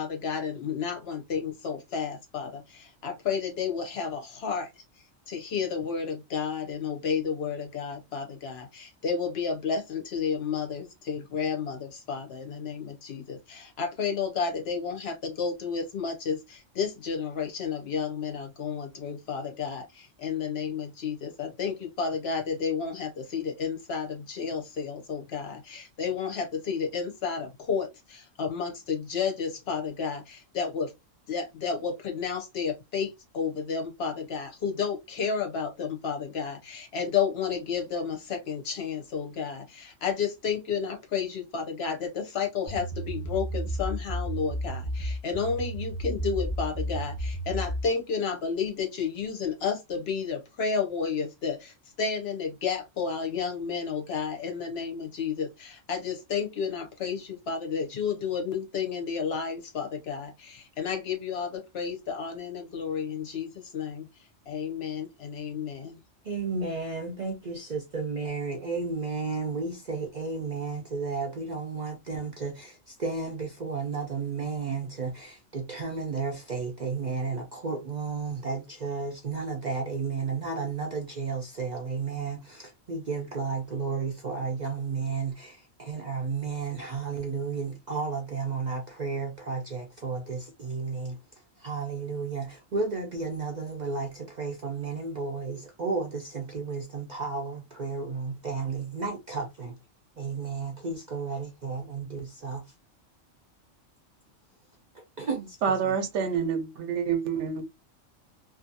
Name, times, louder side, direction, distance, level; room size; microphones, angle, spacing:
voice 1, 0.0-4.8 5.3-30.9 31.3-64.1 64.5-66.0, left 6 dB, 60° left, 0.7 m, -31 dB
sound 1, 42.7-47.9, right 1 dB, 10° right, 0.8 m, -32 dB
voice 2, 66.2-91.2 91.6-99.8 100.2-102.7 105.2-106.0, right 4 dB, 50° right, 0.5 m, -33 dB
voice 3, 105.6-107.6, right 7 dB, 70° right, 0.9 m, -27 dB
2.6 x 2.4 x 2.6 m
omnidirectional pair, 1.3 m